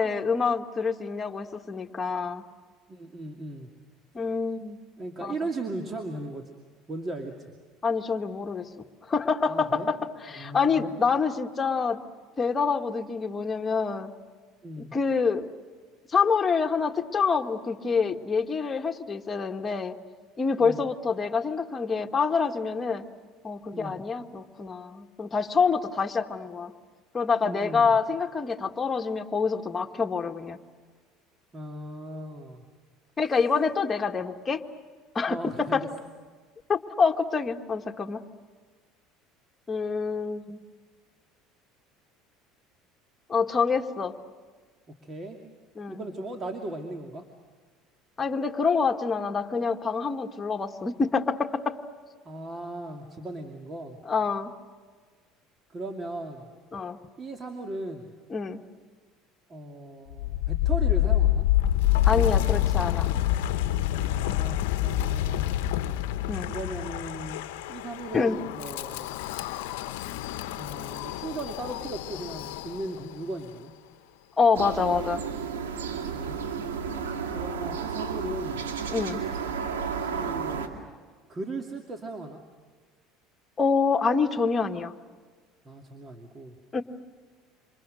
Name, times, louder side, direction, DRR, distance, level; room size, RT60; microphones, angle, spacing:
voice 1, 0.0-2.4 4.1-4.8 5.2-5.4 7.8-10.0 10.3-12.0 12.4-14.1 14.9-15.4 16.1-19.9 20.4-23.1 23.4-26.7 27.1-30.6 33.2-34.6 35.1-35.8 36.7-38.2 39.7-40.6 43.3-44.1 45.7-46.0 48.2-51.8 54.0-54.5 56.7-57.0 58.3-58.6 62.0-63.1 66.3-66.5 68.1-68.4 74.4-75.2 78.9-79.2 83.6-84.9 86.7-86.8, left 5 dB, 25° left, 4 dB, 1.7 m, -26 dB
voice 2, 2.9-3.7 5.0-6.5 6.9-7.3 9.5-9.9 10.4-10.9 14.6-14.9 20.6-20.8 23.7-24.0 27.4-28.0 31.5-32.6 35.3-35.9 45.0-45.4 45.9-47.3 52.2-54.0 55.7-56.5 57.2-58.1 59.5-61.5 64.0-66.0 66.5-67.4 67.7-69.1 70.6-73.7 76.1-76.5 77.3-78.7 79.9-80.7 81.3-82.4 85.6-86.6, right 2 dB, 30° right, 3 dB, 2.5 m, -37 dB
Wind, 60.1-73.1, left 13 dB, 75° left, 0.9 m, -27 dB
sound 1, 74.5-80.7, right 6 dB, 85° right, 2.4 m, -32 dB
28.0 x 26.5 x 6.5 m, 1.5 s
hypercardioid pair, 75°, 0 cm